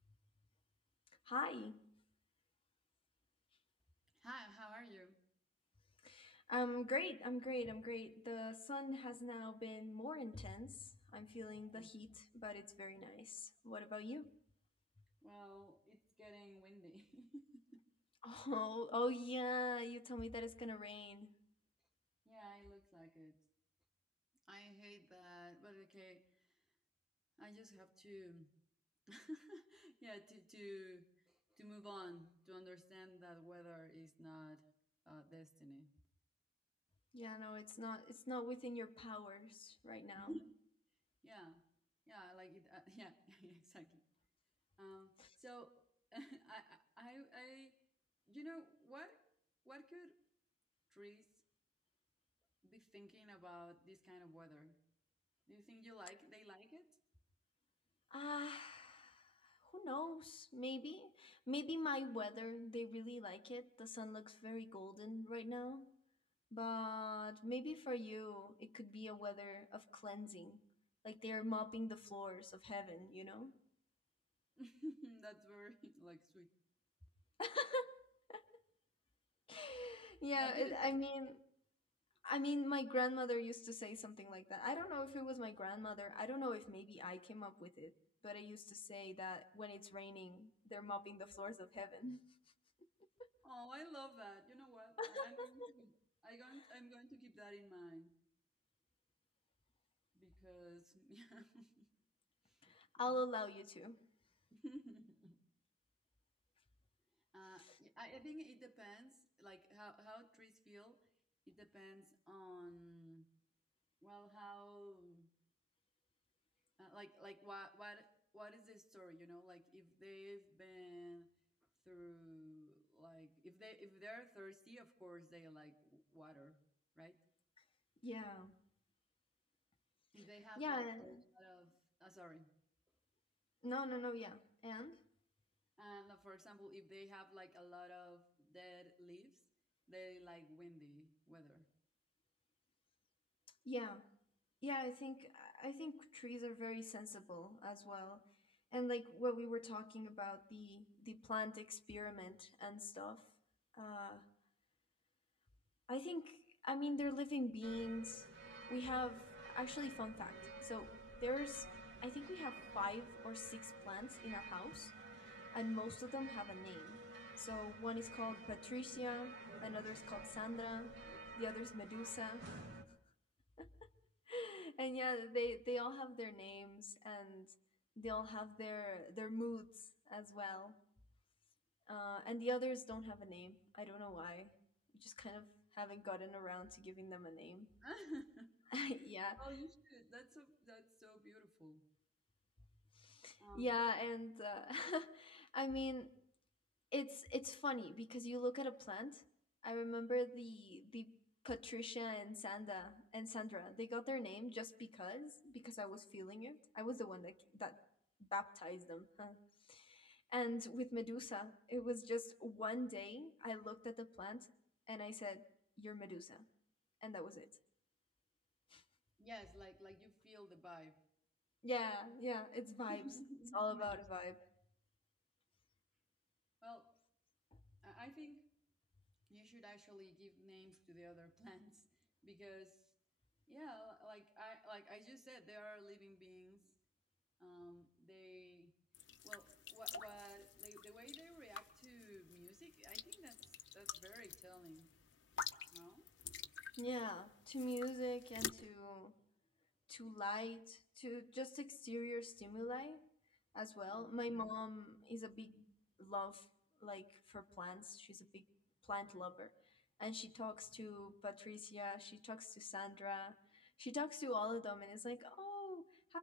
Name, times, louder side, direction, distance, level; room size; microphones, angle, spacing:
voice 1, 1.3-1.9 6.0-14.3 18.2-21.4 37.1-40.4 58.1-65.9 66.5-70.6 71.0-73.5 77.4-78.0 78.3-78.5 79.5-81.4 82.2-87.9 88.2-92.2 93.2-93.3 95.0-95.7 102.6-104.0 107.7-107.8 128.0-128.5 130.6-131.2 133.6-135.0 143.7-144.1 144.6-148.2 148.7-153.2 153.8-154.3 155.9-156.4 156.6-158.3 158.7-160.4 160.6-161.7 162.0-167.0 167.4-169.4 169.6-170.9 171.4-172.7 173.6-173.7 174.3-177.5 178.0-179.7 180.1-180.8 181.9-184.6 184.9-185.5 185.7-187.7 188.7-189.4 193.0-196.1 196.9-199.2 199.6-201.1 201.4-207.8 208.2-209.4 209.7-214.5 214.9-215.4 215.8-216.4 217.0-217.5 218.7-218.8 221.6-223.1 223.5-224.4 246.8-249.1 249.9-253.1 253.5-255.7 256.0-256.5 256.8-258.4 258.8-259.5 260.0-266.2, left 2 dB, 30° left, 1.0 m, -44 dB
voice 2, 4.1-5.2 11.7-11.9 15.2-17.8 18.5-18.6 22.2-23.4 24.5-26.3 27.4-28.5 29.1-34.7 35.1-35.9 40.2-40.5 41.2-41.6 42.1-44.0 44.8-45.8 46.1-47.8 48.3-49.2 49.6-50.2 50.9-51.3 52.6-54.8 55.5-56.9 74.6-76.5 80.3-81.0 93.4-96.0 96.2-98.1 100.1-101.9 102.5-102.7 103.0-103.2 104.5-105.4 107.3-111.0 111.5-113.2 114.0-115.3 116.8-121.3 121.8-126.6 126.9-127.2 130.1-132.5 135.8-139.4 139.9-141.6 187.8-188.5 189.4-191.9 193.4-193.8 219.2-221.0 222.9-224.0 226.6-226.9 227.8-228.4 229.3-231.8 232.2-232.8 233.5-236.7 237.4-238.7 239.2-244.9 245.7-246.0 253.9-254.1, equal, 5° right, 1.4 m, -56 dB
sound 1, 157.6-172.8, right 2 dB, 70° right, 2.9 m, -53 dB
sound 2, 238.9-248.5, left 7 dB, 80° left, 1.1 m, -49 dB
27.5 x 24.0 x 4.0 m
head